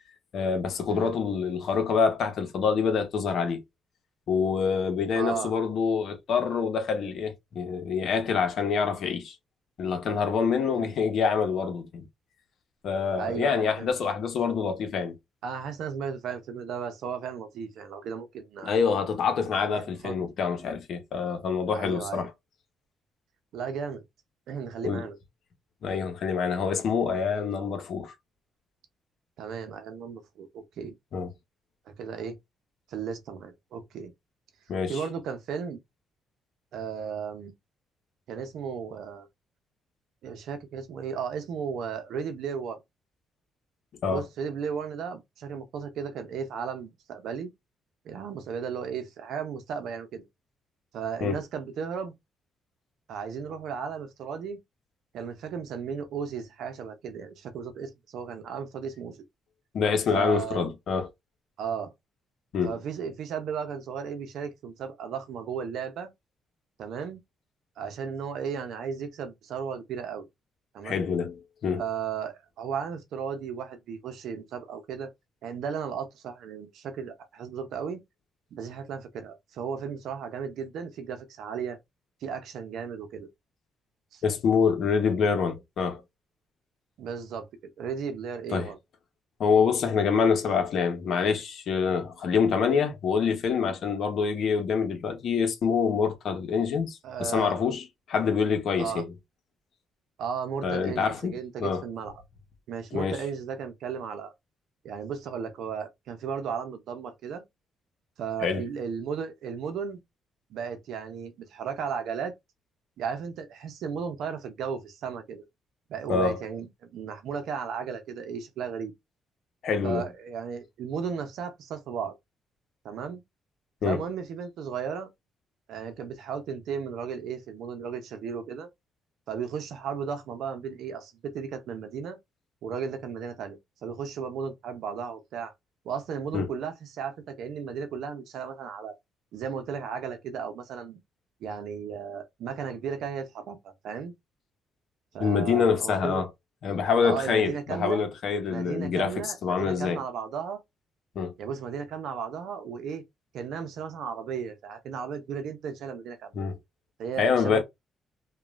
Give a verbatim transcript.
آه، بس قدراته الخارقة بقى بتاعت الفضاء دي بدأت تظهر عليه، وبيلاقي نفسه اه. برضو اضطر ودخل ايه ي- يقاتل عشان يعرف يعيش. اللي كان هربان منه جه عمل برضه تاني. ايوه فيعني ايوه. احداثه احداثه برضه لطيفه يعني. انا حاسس ناس سمعت فعلا الفيلم ده، بس هو فعلا لطيف يعني، لو كده ممكن ايوه هتتعاطف معاه بقى في الفيلم افكر. وبتاع مش عارف ايه، ف- فالموضوع حلو ايوه ايوه. الصراحه. لا جامد. نخليه قول. معانا. ايوه نخلي معانا، هو اسمه ايام نمبر فور. تمام، ايام نمبر فور، اوكي. آه، ده كده ايه في الليسته معانا، اوكي. في ماشي. برضو كان فيلم، آم، كان اسمه آه، مش فاكر كان اسمه ايه، اه اسمه ريدي بلاير واحد. اه. بص ريدي بلاير واحد ده بشكل مختصر كده كان ايه في عالم مستقبلي. العالم المستقبلي ده اللي هو ايه في حاجه من المستقبل يعني كده. مم. فالناس كانت بتهرب، عايزين يروحوا لعالم افتراضي. كان مش فاكر مسمينه اوسيس حاجه شبه كده يعني، مش فاكر بالظبط اسمه، بس هو كان عالم افتراضي اسمه اوسيس. ده اسم ف العالم الافتراضي اه. اه مم. ففي في شاب بقى كان صغير ايه بيشارك في مسابقه ضخمه جوه اللعبه. تمام. عشان ان هو ايه يعني عايز يكسب ثروه كبيره قوي. تمام. حلو ده. مم. فهو عالم افتراضي، واحد بيخش مسابقه وكده يعني. ده اللي انا لقطته صح يعني، مش فاكر احداث بالظبط قوي، بس دي حاجات اللي انا فاكرها. فهو فيلم صراحه جامد جدا، في جرافيكس عاليه، في اكشن جامد وكده. اسمه ريدي بلاير ون اه. بالظبط كده، ريدي بلاير ايه طيب واحد. هو بص احنا جمعنا سبع افلام، معلش آه، خليهم ثمانية وقول لي فيلم عشان برضه يجي قدامي دلوقتي اسمه مورتال انجنز، بس انا ما اه اعرفوش، حد بيقول لي كويس اه, يعني. آه مورتال فانت انجل، انت عارفه؟ جيت انت جيت في اه. الملعب. ماشي، مورتال ماشي. انجل ده كان بيتكلم على، يعني بص اقول لك، هو كان في برضه عالم متدمر كده. حلو. فالمدن المدن بقت يعني بتحرك على عجلات. يعني عارف انت تحس المدن طايره في الجو في السماء كده. بق- وبقت اه. يعني محموله كده على عجله كده، ايه شكلها غريب. حلو ده. فيعني المدن نفسها بتصطاد في بعض. تمام. مم. فالمهم في بنت صغيره، آه، كانت بتحاول تنتقم من راجل ايه في المدن، راجل شرير وكده. فبيخش حرب ضخمه بقى ما بين ايه، اصل البنت دي كانت من مدينه، والراجل ده كان من مدينه تانيه. فبيخشوا بقى مدن تحارب بعضها وبتاع. واصلا المدن مم. كلها تحس، عارف انت، كأن المدينه كلها مشتغله مثلا على، زي ما قلت لك، عجله كده، او مثلا يعني آه، مكنه كبيره كده هي تحركها، فاهم. المدينة فهو نفسها فيلم. اه. انا بحاول اه المدينه اتخيل بحاول كامله، اتخيل ال- مدينه الجرافيكس كامله تبقى عاملة مدينه كامله ازاي. على بعضها. مم. يعني بص مدينه كامله على بعضها، وايه كانها مش مثلا عربيه، كأنها عربيه كبيره جدا شايله مدينه كامله. مم. فهي ايوه. شبه.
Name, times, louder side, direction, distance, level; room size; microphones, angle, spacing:
voice 1, 0.3-3.6 4.3-9.3 9.8-12.0 12.8-15.2 18.6-22.3 24.8-25.0 25.8-28.1 31.1-31.3 34.7-35.0 44.0-44.2 51.2-51.4 59.7-61.1 62.5-62.7 70.8-71.8 84.2-86.0 88.5-88.7 89.4-99.1 100.6-101.8 102.9-103.2 108.4-108.6 116.1-116.4 119.6-120.0 123.8-124.0 136.3-136.5 145.2-146.3 146.6-150.0 151.1-151.3 156.3-156.6 157.2-157.6, left 6 dB, 65° left, 0.8 m, -26 dB
voice 2, 5.1-5.5 10.7-10.9 13.2-13.9 15.4-18.8 19.7-20.1 21.7-22.3 23.5-24.0 24.5-25.2 29.4-30.9 31.9-32.4 32.9-34.1 34.9-35.8 36.7-37.5 38.3-39.3 40.2-42.8 44.1-47.5 48.0-50.3 50.9-52.1 53.1-54.6 55.1-59.2 60.1-60.7 61.6-61.9 62.6-66.1 66.8-67.2 67.8-70.3 70.7-71.0 71.7-75.1 75.4-78.0 78.5-81.8 82.2-83.3 84.1-84.2 87.0-87.5 87.8-88.8 97.0-97.5 98.8-99.0 100.2-102.1 102.7-104.3 104.8-107.4 108.2-110.0 110.5-112.3 113.0-115.4 115.9-118.9 119.8-122.1 122.8-123.2 123.8-125.1 125.7-128.7 129.3-132.2 132.6-135.5 135.8-138.9 139.3-141.0 141.4-144.1 145.1-146.2 147.0-148.0 148.5-150.6 151.4-153.0 153.3-156.3 157.0-157.6, right 6 dB, 75° right, 0.6 m, -35 dB
3.0 x 2.3 x 2.4 m
cardioid pair, 90°, 0 cm